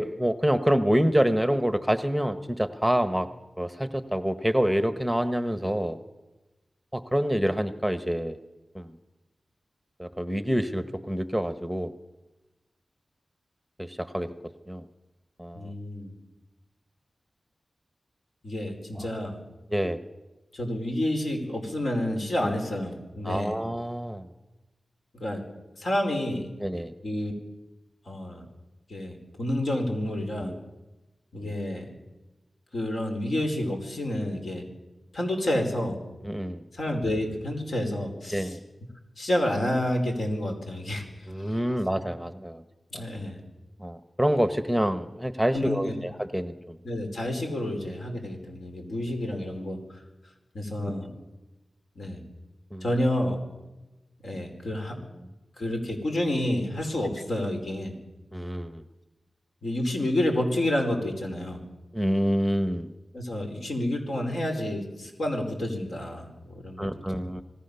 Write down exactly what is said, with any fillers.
뭐 그냥 그런 모임 자리나 이런 거를 가지면 진짜 다 막 어 살쪘다고 "배가 왜 이렇게 나왔냐."면서 막 그런 얘기를 하니까 이제 좀 약간 위기의식을 쪼끔 느껴 가지고 예 시작하게 됐거든요. 어. 음. 이게 진짜 예. 저도 위기의식 없으면은 시작 안 했어요. 근데 아. 그러니까 사람이 네네. 이 어 이게 본능적인 동물이라 이게 그런 위기의식 없이는 이게 편도체에서 음음. 사람 뇌의 그 편도체에서 네. 시작을 안 하게 되는 것 같아요 이게. 음 맞아요, 맞아요. 진짜. 예예. 어 그런 거 없이 그냥 그냥 자의식으로 이제 본능적인 하기에는 좀 네네. 자의식으로 이제 하게 되기 때문에 이게 무의식이랑 이런 거 그래서 그렇죠. 네. 음. 전혀 예 그 하 그렇게 꾸준히 할 수가 네네. 없어요 이게. 음. 이 육십육 일의 법칙이라는 것도 있잖아요. 음. 그래서 "육십육 일 동안 해야지 습관으로 굳어진다." 뭐 이런 말도 있잖아요. 음음.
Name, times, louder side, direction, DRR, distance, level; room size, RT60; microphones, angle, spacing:
voice 1, 0.0-3.3 3.6-6.0 6.9-8.4 8.7-8.9 10.0-11.9 13.8-14.3 14.7-14.8 15.4-15.7 18.9-19.1 19.7-20.0 22.4-22.5 23.2-24.3 26.6-26.9 30.4-30.6 31.4-31.6 36.2-36.7 38.3-38.6 41.3-42.6 42.9-43.0 43.8-46.8 50.8-50.9 52.7-52.9 55.2-55.3 57.0-57.1 58.3-58.8 61.9-62.9 66.8-67.4, equal, ahead, 10 dB, 1.2 m, -27 dB
voice 2, 15.5-16.1 18.4-19.4 20.5-23.6 25.1-25.4 25.8-26.5 27.0-27.3 28.1-28.4 28.9-30.5 31.3-31.9 32.7-34.7 35.1-36.0 36.7-38.5 39.2-41.0 41.5-41.6 42.9-43.4 45.5-45.9 46.8-49.8 50.5-51.1 52.0-52.2 52.8-53.4 54.2-55.0 55.6-57.9 59.6-61.6 63.1-66.9 67.1-67.3, left 1 dB, 70° left, 3 dB, 4.8 m, -29 dB
27.0 x 19.0 x 7.0 m, 1.1 s
wide cardioid pair, 70°, 0 cm